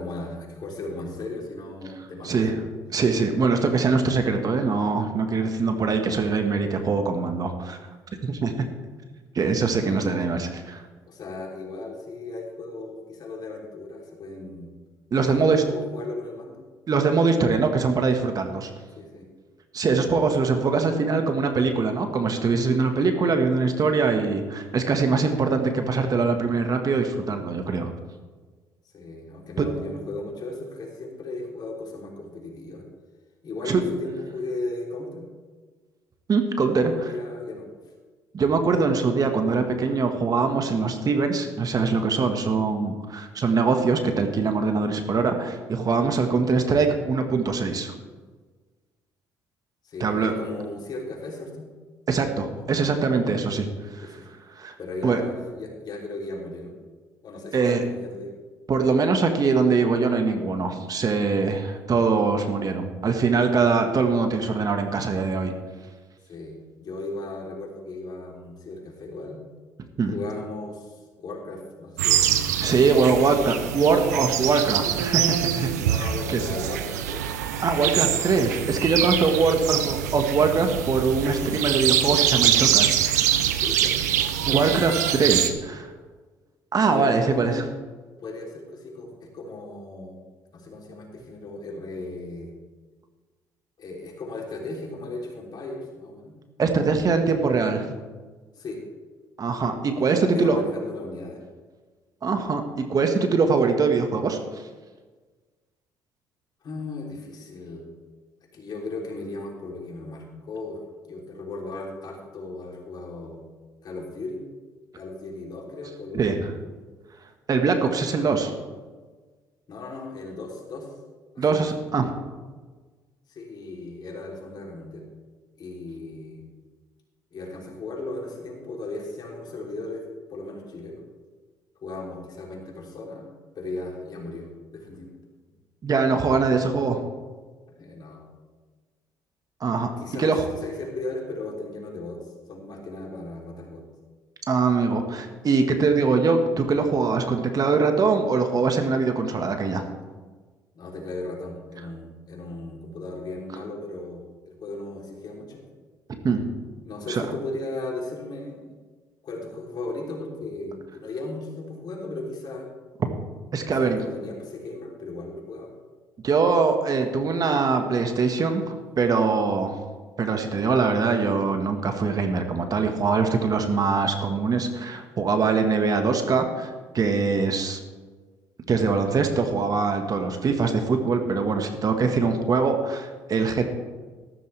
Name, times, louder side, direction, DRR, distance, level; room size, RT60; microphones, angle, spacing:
voice 1, 0.0-2.4 9.8-10.2 11.1-14.7 15.1-16.6 19.0-19.3 28.9-32.8 33.4-35.2 36.8-37.7 46.4-46.6 49.8-51.7 52.6-52.7 54.0-54.3 54.8-56.7 57.2-58.3 66.2-69.4 70.1-72.5 75.8-77.3 83.6-84.4 86.9-87.7 88.2-90.2 90.5-92.5 93.8-96.4 98.5-98.8 100.1-101.4 106.6-107.8 108.5-113.4 113.8-114.4 114.9-116.3 119.7-120.9 121.3-121.6 123.3-125.0 125.6-126.4 127.3-130.0 130.3-131.0 131.8-133.3 133.5-134.5 134.7-135.1 137.8-138.2 140.0-142.2 142.5-143.8 150.7-155.6 156.8-158.7 159.2-162.7 163.8-165.7, left 2 dB, 50° left, -1 dB, 3.4 m, -36 dB
voice 2, 2.9-7.8 8.2-8.5 9.3-10.8 15.1-15.6 16.9-18.7 19.7-27.9 29.6-29.7 33.6-33.8 36.3-37.1 38.3-47.9 50.0-50.3 52.1-54.1 54.5-54.7 55.0-55.2 57.5-57.8 58.7-65.5 70.0-70.1 72.6-75.7 76.0-76.4 77.6-83.3 84.4-85.9 86.7-87.6 96.6-97.9 99.4-100.6 102.2-104.6 116.1-116.4 117.5-118.5 121.4-122.1 135.8-137.0 139.6-139.9 140.2-140.4 144.5-149.8 156.2-156.4 157.1-157.2 163.5-164.0 166.2-169.8 170.2-177.8 178.7-183.7, right 4 dB, 45° right, 5 dB, 1.6 m, -23 dB
sound 1, 72.0-85.5, right 11 dB, 90° right, 0.6 m, -24 dB
13.5 x 13.0 x 3.4 m, 1.4 s
hypercardioid pair, 55°, 9 cm